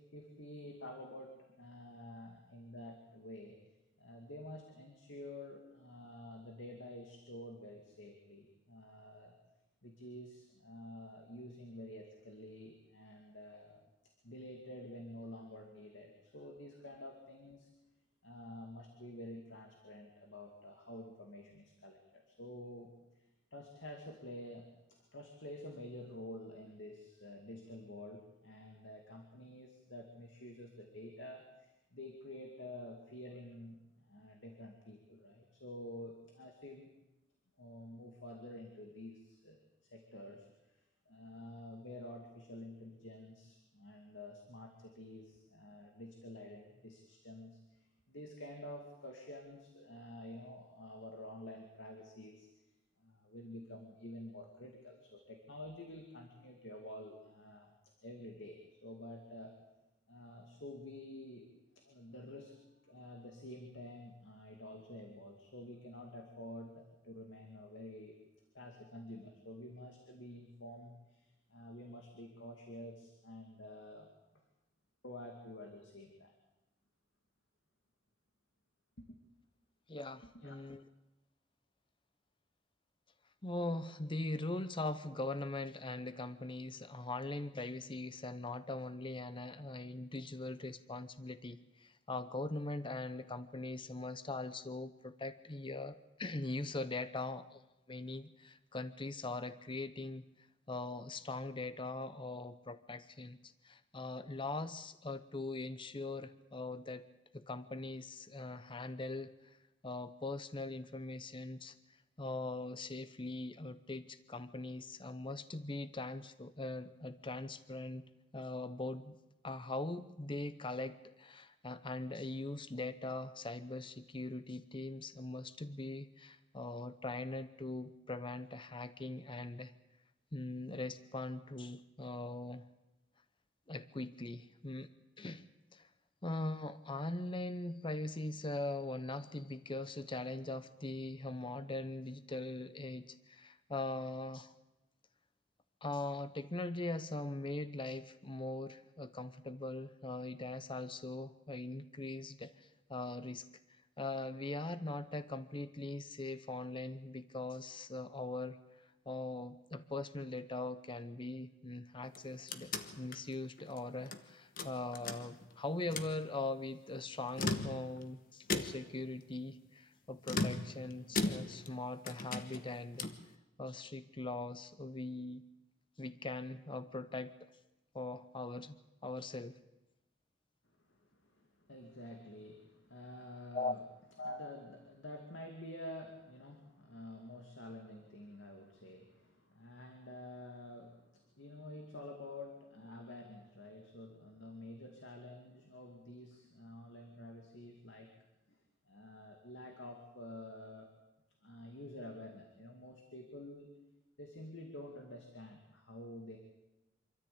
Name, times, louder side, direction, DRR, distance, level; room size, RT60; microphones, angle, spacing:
voice 1, 0.0-3.6 4.0-9.4 9.8-13.8 14.2-17.7 18.2-22.9 23.5-24.7 25.1-36.9 37.6-52.5 53.0-57.7 58.0-59.5 60.1-68.2 68.5-74.1 75.0-76.3 79.0-79.2 80.3-80.6 180.7-183.8 184.2-198.1 198.5-200.9 201.4-203.7 204.2-206.4, left 1 dB, 80° left, 3 dB, 2.4 m, -49 dB
voice 2, 79.9-80.8 83.4-97.6 97.9-100.2 100.7-103.4 103.6-107.1 107.3-109.6 109.8-111.7 112.2-118.0 118.3-119.2 119.4-129.7 130.3-132.6 133.7-134.9 135.2-135.4 135.7-135.9 136.2-144.5 145.8-153.5 154.0-158.6 159.1-162.7 163.0-173.1 173.6-175.4 176.0-177.3 177.9-178.8 179.0-179.6 183.5-183.8, left 2 dB, 25° left, 13 dB, 0.8 m, -41 dB
sound 1, 162.0-164.2 164.6-165.5 165.8-166.2 167.2-168.1 168.5-169.0 170.2-171.8 172.1-173.3, left 3 dB, 50° left, 1.2 m, -38 dB
25.5 x 13.5 x 8.6 m, 0.96 s
head